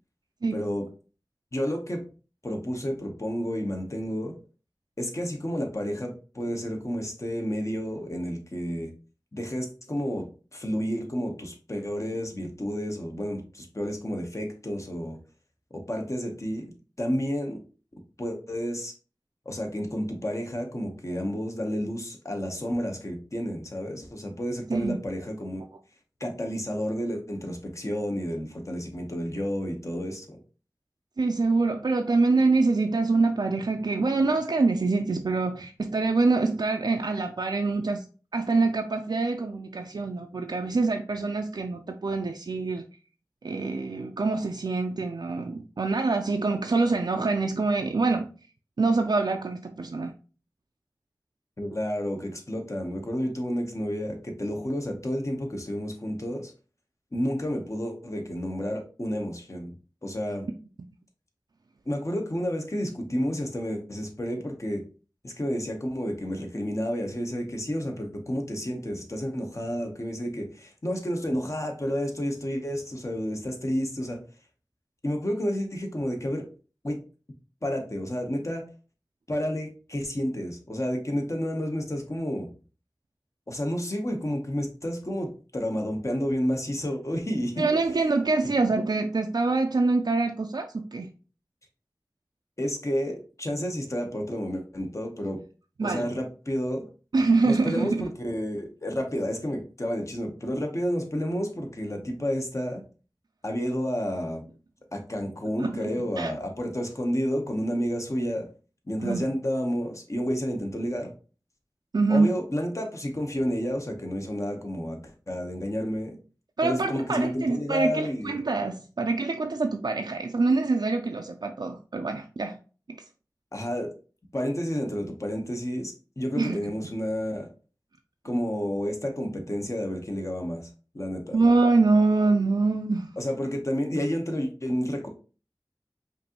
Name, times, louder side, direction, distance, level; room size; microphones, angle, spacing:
voice 1, 0.5-0.9 1.5-2.0 2.4-4.4 5.0-8.9 9.3-10.3 10.5-15.2 15.7-16.7 17.0-17.6 18.2-18.9 19.4-25.6 26.2-30.4 51.6-56.5 57.1-59.7 60.0-60.4 61.9-64.8 65.2-74.2 75.0-76.5 76.8-77.0 77.6-78.6 79.3-82.5 83.5-87.7 92.6-95.4 95.8-96.9 97.4-102.8 103.4-104.4 104.9-108.5 108.9-111.1 112.1-116.2 116.6-118.3 123.5-123.9 124.3-127.5 128.2-130.7 130.9-131.4 133.2-135.1, equal, 45° left, 1.0 m, -30 dB
voice 2, 31.2-38.1 38.3-42.8 43.4-48.3 48.8-50.1 87.6-91.1 95.8-96.1 97.1-98.1 105.6-106.4 109.0-109.3 111.9-112.3 116.6-122.6 126.4-126.6 131.3-133.1, right 3 dB, 70° right, 0.4 m, -25 dB
5.1 x 2.6 x 2.9 m
wide cardioid pair, 50°, 7 cm